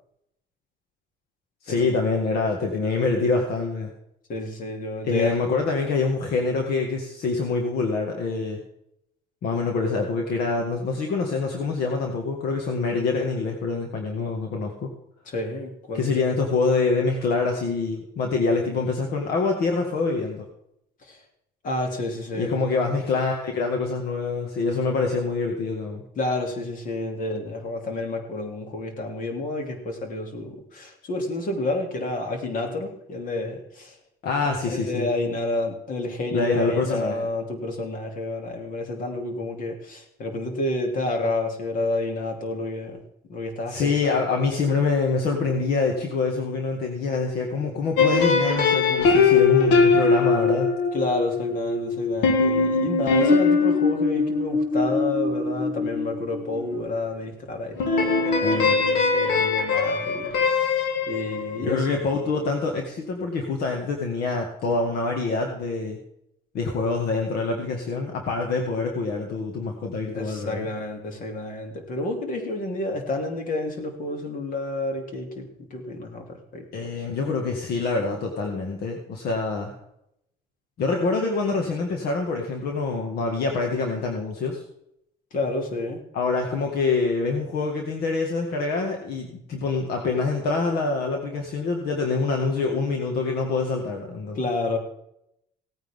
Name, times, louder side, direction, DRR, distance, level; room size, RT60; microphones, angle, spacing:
voice 1, 1.6-3.9 5.0-8.6 9.4-14.9 15.9-20.5 22.3-26.0 34.2-35.1 36.3-37.3 43.7-50.7 58.4-58.8 61.7-66.0 66.5-70.7 76.7-79.8 80.8-84.6 86.1-94.4, left 4 dB, 70° left, 2 dB, 1.9 m, -25 dB
voice 2, 4.3-5.3 15.3-16.1 21.0-21.2 21.6-22.5 26.1-34.0 34.4-43.0 43.3-44.1 50.9-62.1 70.1-76.9 85.3-86.0 94.3-94.8, left 2 dB, 55° left, 3 dB, 2.9 m, -30 dB
sound 1, 48.0-56.8 57.8-62.3, left 4 dB, 90° left, 1.5 m, -22 dB
17.5 x 9.4 x 3.7 m, 0.78 s
cardioid pair, 110°, 17 cm